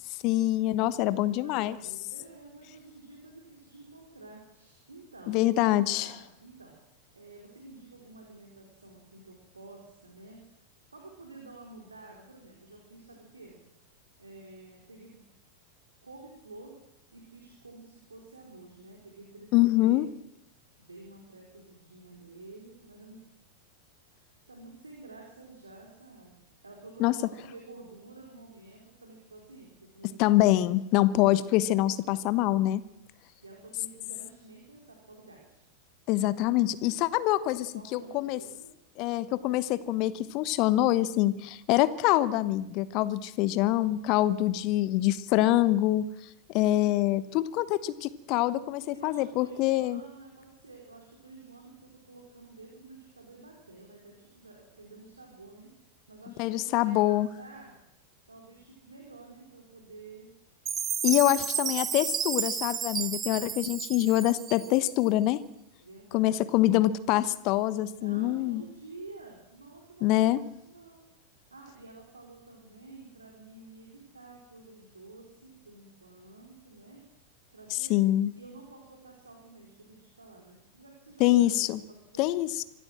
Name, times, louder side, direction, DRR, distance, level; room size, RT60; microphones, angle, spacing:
voice 1, 0.2-1.8 5.3-6.1 19.5-20.1 27.0-27.1 30.2-32.8 36.1-38.4 39.0-46.0 46.5-50.0 56.4-57.3 61.0-65.4 66.1-68.6 70.0-70.4 77.7-78.3 81.2-81.8 82.2-82.6, left 15 dB, 40° left, 16 dB, 0.9 m, -25 dB
voice 2, 0.9-6.8 7.1-10.4 10.9-13.6 14.2-15.2 16.0-16.8 17.1-20.1 20.8-23.2 24.0-30.4 31.7-32.4 33.4-35.6 37.4-38.7 48.7-55.7 56.1-57.7 58.3-60.3 61.2-61.3 61.6-61.9 65.8-66.7 68.0-71.0 71.3-77.1 77.5-77.9 78.3-82.3, right 3 dB, 75° right, 1 dB, 4.2 m, -50 dB
Chime, 60.7-64.9, right 8 dB, 25° right, 1.4 m, -32 dB
25.5 x 15.5 x 7.7 m, 0.84 s
figure-of-eight pair, 90°, 0 cm